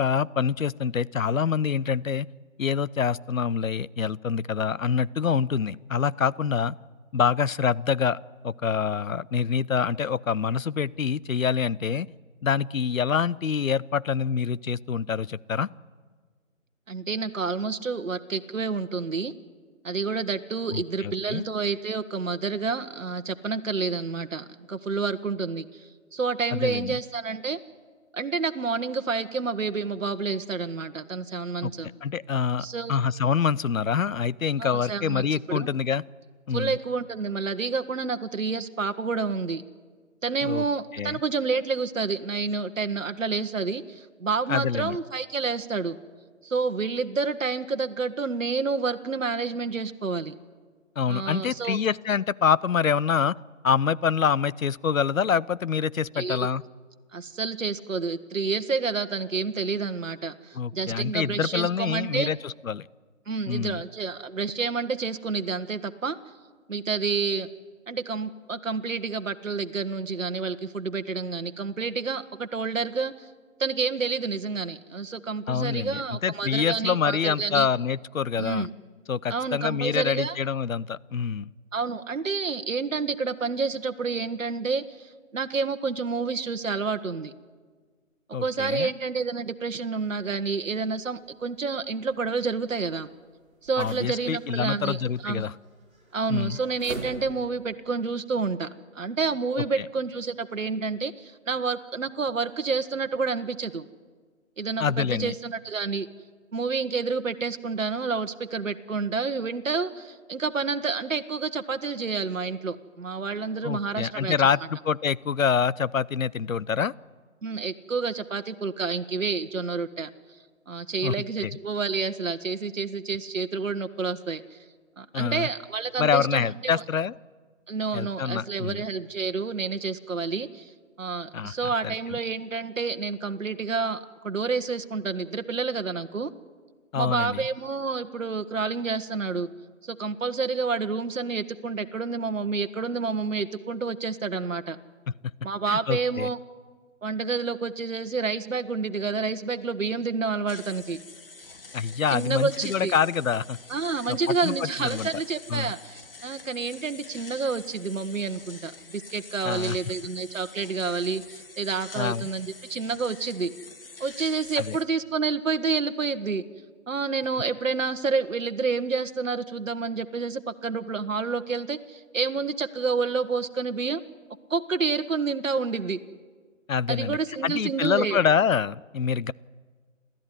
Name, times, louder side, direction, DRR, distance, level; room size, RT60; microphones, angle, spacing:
voice 1, 0.0-2.3 2.6-6.7 7.1-8.2 8.4-12.1 12.4-15.7 20.7-21.4 26.5-27.0 31.6-31.7 32.0-36.0 36.5-36.7 40.4-40.6 40.9-41.2 44.5-45.0 51.0-53.4 53.6-56.6 60.5-62.9 63.5-63.8 75.5-78.7 79.1-81.5 88.3-88.9 93.8-95.5 96.3-96.6 99.6-99.8 104.8-105.3 113.6-116.9 121.0-121.1 121.4-121.5 125.1-125.5 126.0-127.1 127.9-128.8 131.3-131.5 131.8-132.2 136.9-137.4 145.7-146.3 151.7-153.6 154.1-155.1 155.5-155.7 159.4-159.8 161.9-162.3 164.6-164.8 176.7-177.2 177.4-179.3, left 7 dB, 75° left, 21 dB, 0.7 m, -26 dB
voice 2, 16.9-19.3 19.8-27.6 28.1-31.9 32.6-33.0 34.6-35.7 36.5-39.6 40.2-46.0 46.4-50.3 51.1-51.8 56.1-56.5 57.1-62.3 63.3-66.2 66.7-67.5 67.9-73.3 73.6-77.7 78.4-78.7 79.3-80.4 81.7-87.3 88.4-93.1 93.6-95.5 96.1-98.7 98.9-103.8 104.6-106.1 106.5-114.3 117.4-120.1 120.7-124.6 125.0-126.8 127.7-130.7 131.0-136.3 136.9-139.5 139.8-144.8 145.4-146.4 147.0-151.0 152.1-152.9 153.7-163.5 164.0-166.4 166.9-174.0 174.5-176.0 176.9-178.2, right 4 dB, 70° right, 9 dB, 1.4 m, -29 dB
sound 1, 90.0-97.7, right 2 dB, 5° right, 1.2 m, -46 dB
sound 2, 150.5-164.8, left 3 dB, 45° left, 1.3 m, -46 dB
30.0 x 13.5 x 9.8 m, 1.5 s
figure-of-eight pair, 175°, 40 cm